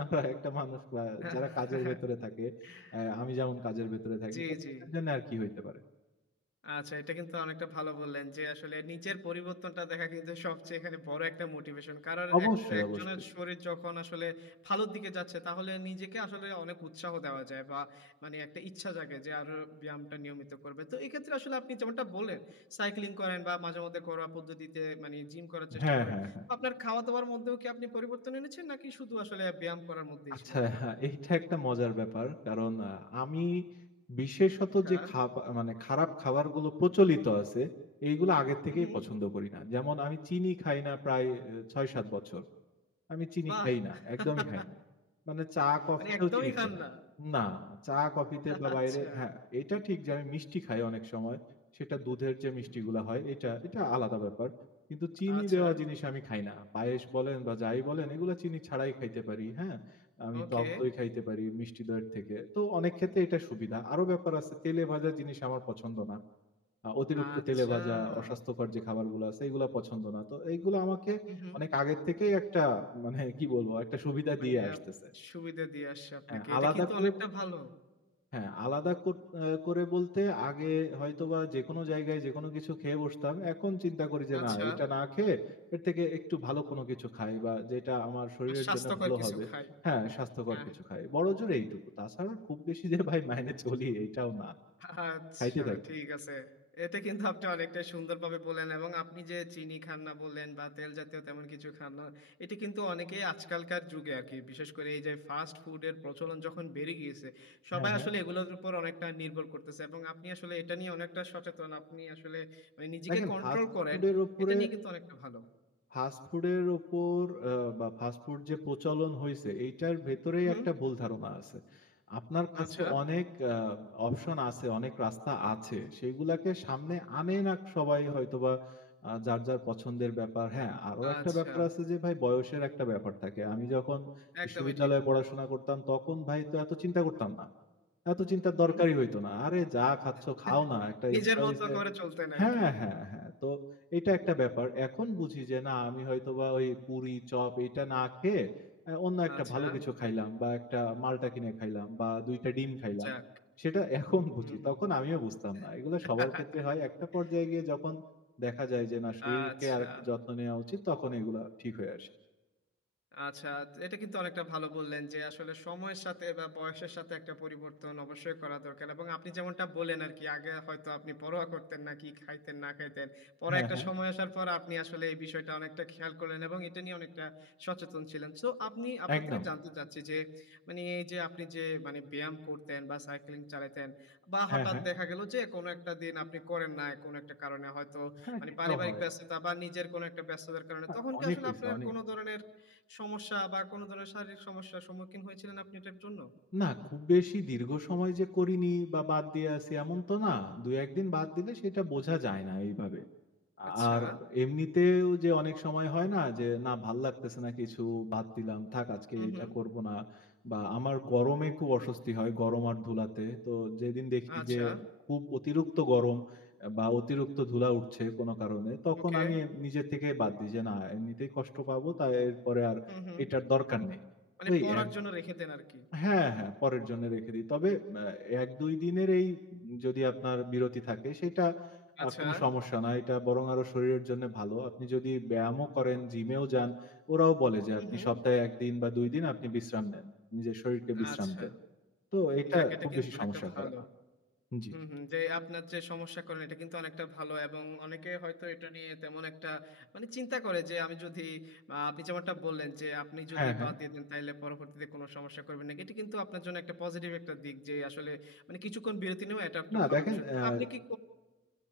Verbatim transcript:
আমরা একটা মানুষ বা যারা কাজের ভেতরে থাকে, অ্যা আমি যেমন কাজের ভেতরে থাকি, জি, জি। তাদের জন্য আর কি হইতে পারে? আচ্ছা, এটা কিন্তু অনেকটা ভালো বললেন যে আসলে নিজের পরিবর্তনটা দেখা কিন্তু সবচেয়ে এখানে বড় একটা মোটিভেশন। কারণ এক অবশ্যই, একজনের অবশ্যই। শরীর যখন আসলে ভালোর দিকে যাচ্ছে তাহলে নিজেকে আসলে অনেক উৎসাহ দেওয়া যায় বা মানে একটা ইচ্ছা জাগে যে আরো ব্যায়ামটা নিয়মিত করবে। তো এক্ষেত্রে আসলে আপনি যেমনটা বললেন সাইক্লিং করেন বা মাঝেমধ্যে ঘরোয়া পদ্ধতিতে মানে জিম করার চেষ্টা হ্যাঁ, করেন। হ্যাঁ, হ্যাঁ। তো আপনার খাওয়া-দাওয়ার মধ্যেও কি আপনি পরিবর্তন এনেছেন নাকি শুধু আসলে ব্যায়াম করার মধ্যেই আচ্ছা, সীমাবদ্ধ? হ্যাঁ, এইটা একটা মজার ব্যাপার। কারণ আ আমি বিশেষত যে আচ্ছা, খাবা মানে খারাপ খাবারগুলো প্রচলিত আছে, এইগুলো আগের হু, থেকেই হু। পছন্দ করি না। যেমন আমি চিনি খাই না প্রায় এ ছয় সাত বছর। আমি চিনি বাহ! খাই না, একদমই খাই না। মানে চা মানে কফিতেও চিনি একদমই খাই খান না। না? না, চা কফিতে বা বাইরে আচ্ছা। হ্যাঁ, এটা ঠিক যে আমি মিষ্টি খাই অনেক সময়। সেটা দুধের যে মিষ্টিগুলা হয় এটা, এটা আলাদা ব্যাপার। কিন্তু চিনি আচ্ছা, দেওয়া জিনিস আমি খাই না। পায়েস বলেন বা যাই বলেন এগুলা চিনি ছাড়াই খাইতে পারি, হ্যাঁ? আমি ওকে। টক দই খাইতে পারি মিষ্টি দইয়ের থেকে। তো অনেক ক্ষেত্রে এটা সুবিধা। আরো ব্যাপার আছে তেলে ভাজা জিনিস আমার পছন্দ না। আ অতিরিক্ত তেলে আচ্ছা। ভাজা, অস্বাস্থ্যকর যে খাবারগুলো আছে এগুলা পছন্দ না। তো এইগুলা আমাকে হু, হু। অনেক আগের থেকেই একটা মানে কি বলবো? একটা সুবিধা মানে দিয়ে আপ আসতেছে। সুবিধা দিয়ে আসছে হ্যাঁ, আপনাকে। এটা আলাদা কিন্তু করে অনেকটা ভালো। হ্যাঁ, আলাদা কর আ করে বলতে আগে হয়তোবা যেকোনো জায়গায় যেকোনো কিছু খেয়ে বসতাম। এখন চিন্তা করি যে না আচ্ছা। এটা না খেয়ে এর থেকে একটু ভালো কোনো কিছু খাই বা যেটা আমার আ শরীরের জন্য স্বাস্থ্যকর ভালো কিছু হবে। খাই। হ্যাঁ, স্বাস্থ্যকর হ্যাঁ, কিছু খাই। বড়জোর এইটুকু। তাছাড়া খুব বেশি যে ভাই মাইনে চলি এইটাও না। খাইতে আচ্ছা থাকি। ঠিক আছে। এটা কিন্তু আপনি অনেকটাই সুন্দরভাবে বললেন এবং আপনি যে চিনি খান না বললেন বা তেল জাতীয় তেমন কিছু খান না। এটি কিন্তু অনেকেই আজকালকার যুগে আরকি বিশেষ করে এই যে ফাস্ট ফুডের প্রচলন যখন বেড়ে গিয়েছে, হ্যাঁ, সবাই হ্যাঁ। আসলে এগুলোর উপর অনেকটা নির্ভর করতেছে এবং আপনি আসলে এটা নিয়ে অনেকটা সচেতন। আপনি আসলে মানে নিজেকে দেখেন কন্ট্রোল ফাস্ট করেন। ফুডের এটা উপরে নিয়ে কিন্তু অনেকটা ভালো। ফাস্ট ফুডের উপর আ বা ফাস্ট ফুড যে প্রচলন হইছে, এইটার ভেতরেই হুম, একটা ভুল ধারণা আছে। আপনার কাছে আচ্ছা। অনেক আ অপশন আছে, অনেক রাস্তা আছে। সেইগুলাকে সামনে আনে না সবাই হয়তোবা আ যার, যার পছন্দের ব্যাপার। হ্যাঁ, আরো একটা আচ্ছা, ব্যাপার আছে যে ভাই বয়সের একটা ব্যাপার থাকে। আমি যখন একদমই ঠিক। বিশ্ববিদ্যালয়ে পড়াশোনা করতাম তখন ভাই তো এত চিন্তা করতাম না। এত চিন্তার হুম, দরকারই হইতো না। আরে যা খাচ্ছ খাও না। একটা নিজের ইচ্ছা মতো হইছে করে চলতেন আরকি। হ্যাঁ, হ্যাঁ, হ্যাঁ। তো এইটা একটা ব্যাপার। এখন বুঝি যে না আমি হয়তোবা ওই পুরি, চপ এইটা না খেয়ে অ্যা অন্য একটা আচ্ছা, ভালো কিছু খাইলাম বা একটা মাল্টা কিনে খাইলাম বা দুই টা ডিম খাইলাম। যাক। সেটা এখন বুঝি। হুম। তখন আমিও বুঝতাম না। এগুলো সবার ক্ষেত্রে হয়। একটা পর্যায়ে গিয়ে যখন দেখা যায় যে না শরীরকে আচ্ছা। আরেকটু যত্ন নেওয়া উচিত তখন এগুলা ঠিক হয়ে আসে। আচ্ছা, এটা কিন্তু অনেকটা ভালো বললেন যে আসলে সময়ের সাথে বা বয়সের সাথে একটা পরিবর্তন অবশ্যই করা দরকার এবং আপনি যেমনটা বললেন আরকি আগে হয়তো আপনি পরোয়া করতেন না কি খাইতেন না খাইতেন। পরে হ্যাঁ, একটা হ্যাঁ। সময় আসার পর আপনি আসলে এই বিষয়টা অনেকটা খেয়াল করলেন এবং এটা নিয়ে অনেকটা সচেতন ছিলেন। সো আপনি আপনার থেকে একদম। জানতে চাচ্ছি যে মানে এই যে আপনি যে মানে ব্যায়াম করতেন বা সাইক্লিং চালাইতেন বা হ্যাঁ, হঠাৎ হ্যাঁ। দেখা গেল যে কোনো একটা দিন আপনি করেন নাই কোনো একটা কারণে হয়তো হ্যাঁ, মানে সেটাও পারিবারিক হয়। ব্যস্ততা বা নিজের কোনো একটা ব্যস্ততার কারণে আ তখন কি অনেক আসলে হইছে, আপনার অনেক। কোনো ধরনের সমস্যা বা কোন ধরনের শারীরিক সমস্যার সম্মুখীন হয়েছিলেন আপনি এটার জন্য? না, খুব বেশি দীর্ঘ সময় যে করিনি বা বাদ দিয়ে আছি এমন তো না। দুই এক দিন বাদ দিলে সেটা বোঝা যায় না এইভাবে। আচ্ছা, আর এমনিতেও যে অনেক সময় হয় না যে, না ভাল লাগতেছে না কিছু, বাদ দিলাম। থাক আজকে হু, হু। এটা করব না। বা আমার গরমে খুব অস্বস্তি হয়, গরম আর ধুলাতে। তো যেদিন দেখি যে আচ্ছা, খুব অতিরিক্ত গরম আ বা অতিরিক্ত ধুলা উঠছে কোন কারণে, তখন ওকে। আমি নিজে থেকেই বাদ দিই যে, না এমনিতেই কষ্ট পাবো, তাই এরপরে আর হু, হু। এটার দরকার নেই। তো মানে এই এক পড়ার জন্য রেখে দেন আরকি। হ্যাঁ, হ্যাঁ, পরের জন্য রেখে দিই। তবে আ এক দুই দিনের এই যদি আপনার বিরতি থাকে সেটা আ আচ্ছা, কোনো সমস্যা না। এটা বরং আরো শরীরের জন্য ভালো। আপনি যদি ব্যায়ামও করেন, জিমেও যান, ওরাও বলে যে হু, আপনি হু। সপ্তাহে এক দিন বা দুই দিন আপনি বিশ্রাম নেন। নিজের শরীরকে বিশ্রাম আচ্ছা। দেন। তো এটা যাক এটা খুব কিন্তু বেশি অনেকটা সমস্যা করে ভালো। না। জি। হুম, হুম। যে আপনার যে সমস্যা করেন এটা কিন্তু অনেকটা ভালো এবং অনেকে হয়তো এটা নিয়ে তেমন একটা মানে চিন্তা করে যে আমি যদি আ আপনি যেমনটা বললেন যে আপনি যদি হ্যাঁ, হ্যাঁ। বাদ দিয়ে দেন তাইলে পরবর্তীতে কোনো সমস্যা করবেন না। এটি কিন্তু আপনার জন্য একটা পজিটিভ একটা দিক যে আসলে মানে কিছুক্ষণ বিরতি নেওয়া এটা একটা না ভালো দেখেন বিষয়। তো অ্যা আপনি কি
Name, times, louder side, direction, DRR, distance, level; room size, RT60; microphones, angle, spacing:
voice 1, 0.0-4.4 4.9-5.8 12.3-13.0 25.8-26.4 30.4-33.7 34.1-37.7 38.0-42.4 43.1-44.6 45.3-46.7 47.2-51.4 51.9-54.5 54.9-59.8 60.2-66.2 66.8-71.2 71.5-74.8 76.3-77.2 78.3-85.4 85.7-89.5 89.8-94.5 95.4-95.8 107.7-108.1 113.1-113.6 113.9-114.7 115.9-134.1 134.4-137.5 138.1-141.8 142.3-143.6 143.9-148.5 148.9-153.1 153.6-158.0 158.4-162.1 173.5-173.9 179.1-179.4 184.5-184.8 188.2-189.0 190.9-191.9 196.5-203.0 203.6-214.8 215.1-222.8 223.2-224.0 224.5-224.8 225.9-231.6 232.0-240.0 240.3-241.5 242.1-243.7 244.5-244.7 253.3-253.7 259.7-260.6, left 2 dB, 50° left, 6 dB, 0.7 m, -33 dB
voice 2, 1.2-1.9 2.6-2.9 4.3-4.9 6.6-26.2 26.5-30.7 34.8-35.1 38.7-39.0 43.4-43.7 44.2-44.6 46.0-47.0 48.5-49.3 52.7-52.8 55.3-55.8 60.3-60.9 67.1-68.4 71.3-71.6 74.4-74.8 75.1-77.7 84.3-84.8 88.5-89.7 90.5-90.7 94.8-96.5 96.8-114.0 114.4-115.4 120.4-120.7 122.5-123.0 131.0-131.7 134.3-134.9 138.7-138.8 141.1-142.7 149.3-149.8 153.0-153.2 154.4-154.7 156.0-156.4 159.2-160.0 163.2-196.3 203.8-204.2 209.2-209.6 214.3-214.8 219.0-219.4 222.9-223.3 224.4-225.9 232.0-232.4 237.8-238.2 240.9-241.6 242.4-242.7 242.9-243.9 244.7-260.1 260.4-261.0, left 3 dB, 65° left, 7 dB, 1.3 m, -38 dB
28.5 x 16.0 x 8.8 m, 1.2 s
head